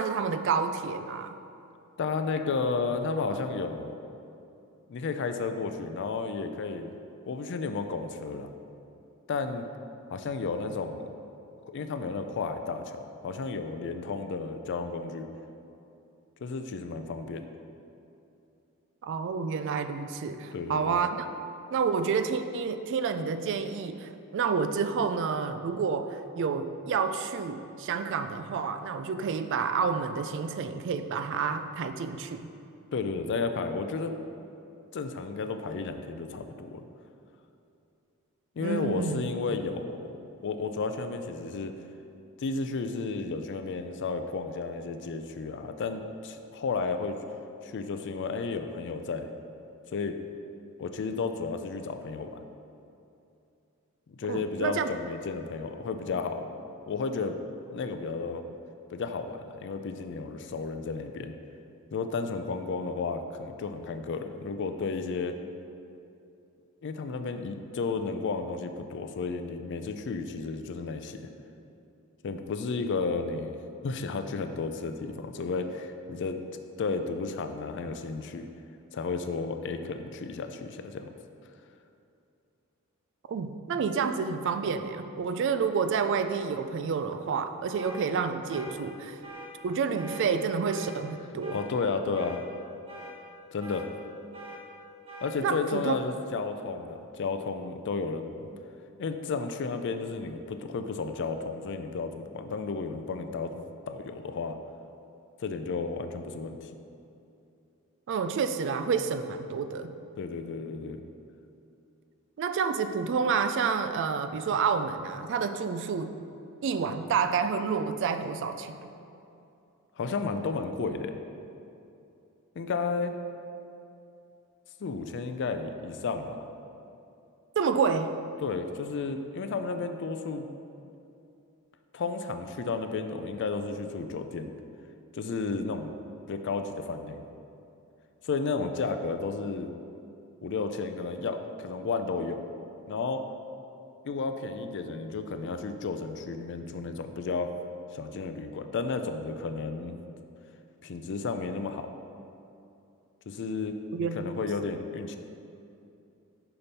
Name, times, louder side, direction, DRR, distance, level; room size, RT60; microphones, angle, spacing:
voice 1, 0.0-1.3 19.0-21.3 21.7-32.5 38.6-39.3 54.3-54.9 83.3-89.2 89.6-91.6 95.4-95.9 108.1-109.9 112.4-116.1 116.6-118.8 127.6-128.2 153.9-154.4, right 5 dB, 55° right, 9 dB, 0.3 m, -29 dB
voice 2, 2.0-4.0 4.9-6.9 7.3-8.5 9.3-9.7 10.1-11.0 11.7-15.3 16.4-17.4 20.5-21.0 32.9-34.1 34.9-36.8 38.6-40.1 40.4-41.7 42.4-47.2 47.6-49.3 49.9-50.2 50.8-52.4 54.1-56.5 56.9-57.4 57.7-58.4 58.9-61.3 61.9-65.3 66.8-71.3 72.2-73.6 73.8-76.4 76.8-78.5 78.9-81.1 91.5-92.4 93.5-93.9 95.2-98.5 99.0-104.6 105.4-106.7 110.2-111.0 120.0-121.2 122.6-123.2 124.8-126.4 128.4-130.5 131.9-134.5 135.1-135.9 136.3-137.2 138.2-139.7 140.4-142.4 142.9-143.2 144.0-147.5 147.9-150.0 150.8-151.9 153.3-155.2, left 4 dB, 55° left, 7 dB, 0.4 m, -32 dB
sound 1, 87.8-88.0 88.5-88.8 89.2-89.5 89.9-90.2 90.7-90.9 91.4-91.7 92.1-92.4 92.9-93.1 93.6-93.9 94.3-94.6 95.0-95.3, right 1 dB, 25° right, 0.8 m, -43 dB
5.7 x 5.2 x 4.1 m, 2.7 s
head